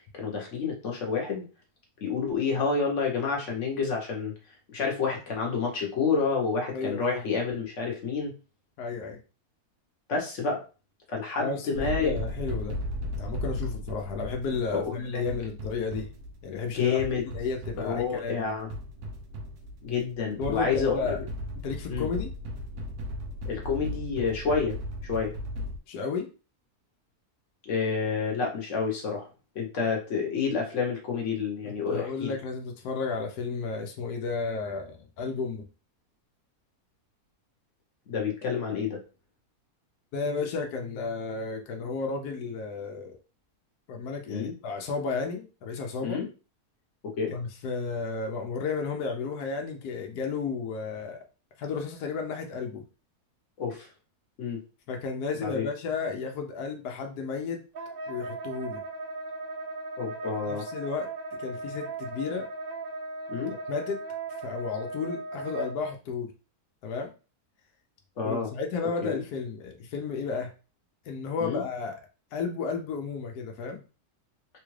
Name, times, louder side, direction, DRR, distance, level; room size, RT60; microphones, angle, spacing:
voice 1, 0.2-1.4 2.0-4.3 4.7-8.3 10.1-10.6 11.1-12.1 14.7-15.2 16.7-17.3 17.8-18.7 19.8-21.2 21.9-22.1 23.5-24.7 25.0-25.3 27.6-29.2 29.5-32.3 38.1-39.0 44.3-44.5 46.0-46.3 47.0-47.3 53.6-53.9 54.4-54.6 55.4-55.7 60.0-60.7 63.3-63.5 68.2-68.5 69.0-69.2 71.4-71.6, left 5 dB, 55° left, 0 dB, 1.2 m, -29 dB
voice 2, 6.7-7.2 8.8-9.2 11.4-12.8 13.2-16.1 16.4-17.0 17.3-18.5 20.4-21.2 21.6-22.3 25.9-26.3 31.6-35.6 40.1-43.2 43.9-46.2 47.3-51.2 51.6-52.8 54.9-57.6 58.1-58.8 60.2-61.1 61.4-62.5 63.7-64.0 64.4-66.3 66.8-67.1 68.2-70.5 71.1-72.0 72.3-73.8, left 4 dB, 80° left, 3 dB, 1.2 m, -33 dB
sound 1, 11.7-25.8, left 1 dB, 90° right, 1.2 m, -36 dB
Wind instrument woodwind instrument, 57.7-65.9, right 2 dB, 75° right, 0.5 m, -37 dB
3.5 x 2.4 x 3.1 m, 0.34 s
omnidirectional pair, 1.6 m